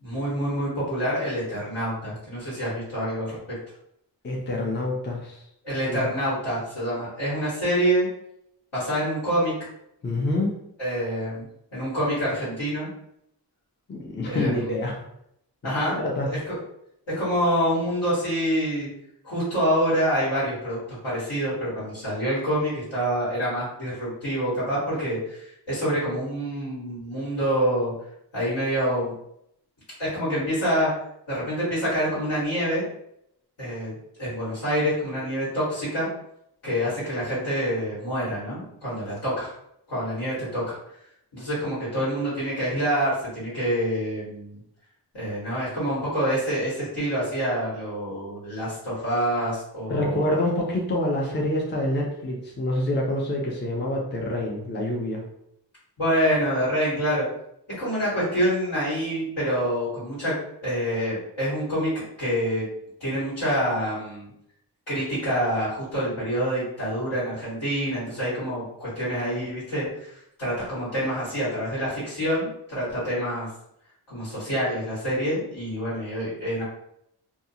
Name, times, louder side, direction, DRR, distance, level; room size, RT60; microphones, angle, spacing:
voice 1, 0.0-3.3 5.6-8.1 8.7-9.5 10.8-11.5 11.7-12.9 14.3-14.7 15.6-16.0 16.3-16.5 17.1-18.9 19.2-27.9 28.3-29.1 30.0-30.9 31.3-32.8 33.6-33.9 34.2-36.1 36.6-39.5 39.9-40.8 41.3-44.6 45.1-50.3 56.0-57.3 57.8-60.3 60.6-61.9 62.2-62.7 63.0-64.3 64.9-73.5 74.1-76.6, equal, 75° left, -11 dB, 1.5 m, -26 dB
voice 2, 4.2-5.4 5.9-6.1 10.0-10.5 13.9-15.0 16.0-16.3 49.9-55.2, left 1 dB, 25° left, -1 dB, 0.5 m, -26 dB
2.6 x 2.3 x 2.7 m, 0.76 s
wide cardioid pair, 145°, 41 cm